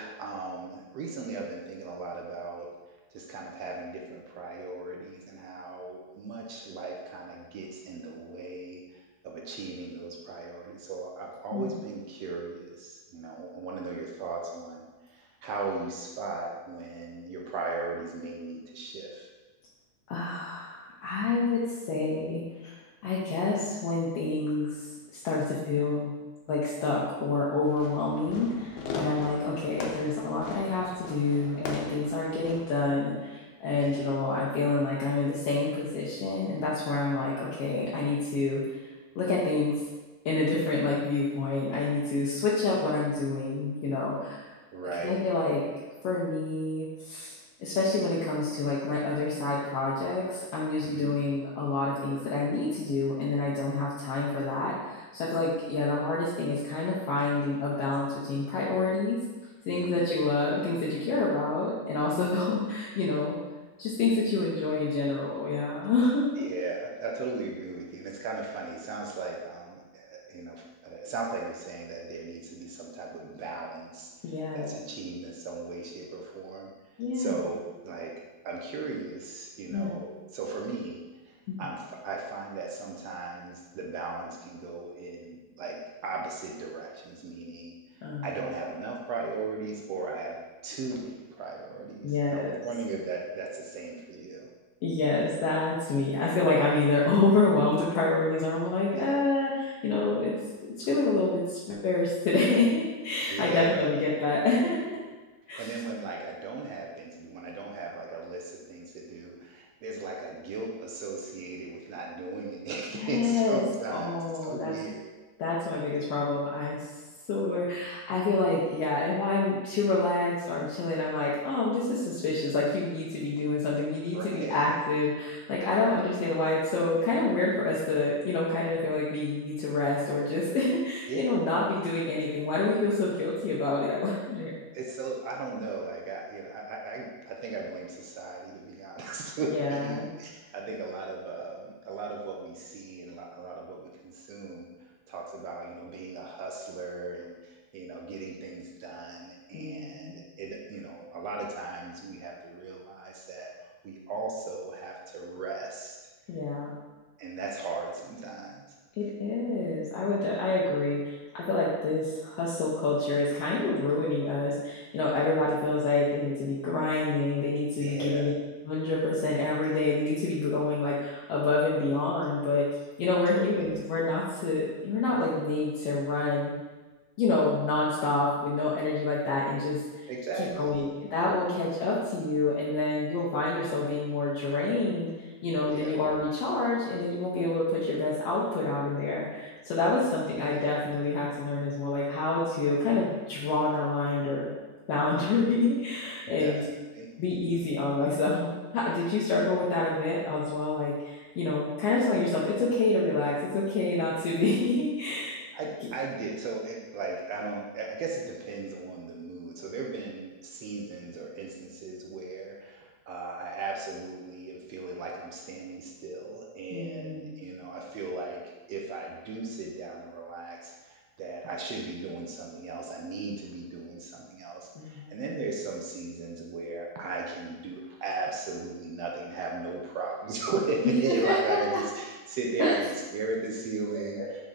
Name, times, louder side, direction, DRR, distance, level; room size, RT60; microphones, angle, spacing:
voice 1, 0.0-2.7 3.1-14.8 15.1-19.3 29.0-29.3 33.8-34.1 44.7-45.2 50.8-51.1 59.7-60.0 65.8-65.9 66.4-76.7 77.1-78.1 78.4-87.7 88.2-90.4 90.6-94.5 98.9-99.2 103.3-104.0 105.6-115.1 124.1-124.6 125.8-126.1 131.1-131.6 134.7-144.7 145.1-153.5 153.8-156.0 157.2-158.7 167.8-168.3 173.3-173.6 180.1-180.7 185.7-185.9 190.5-190.6 196.2-197.1 205.5-218.4 218.7-234.2, right 3 dB, 75° right, 0 dB, 1.7 m, -37 dB
voice 2, 20.1-21.6 21.9-22.7 23.0-24.9 25.2-26.1 26.5-38.6 39.2-39.8 40.3-44.5 44.9-45.6 46.0-59.2 59.7-63.4 63.8-66.5 74.2-74.8 77.0-77.4 79.7-79.9 81.5-81.6 88.0-88.3 92.0-92.5 94.8-100.3 100.6-105.0 105.5-105.7 112.9-113.6 113.9-114.7 115.4-116.8 117.3-134.5 139.5-140.1 149.5-150.1 156.3-156.8 159.0-168.3 168.7-172.7 173.0-176.5 177.2-180.1 180.4-194.5 194.9-196.6 197.2-205.4 216.7-217.4 224.8-225.2 230.8-231.8 232.6-232.7, left 3 dB, 65° left, -6 dB, 1.8 m, -28 dB
Fireworks, 27.6-32.8, left 3 dB, 90° left, 2.3 m, -39 dB
5.5 x 4.9 x 3.8 m, 1.2 s
omnidirectional pair, 3.4 m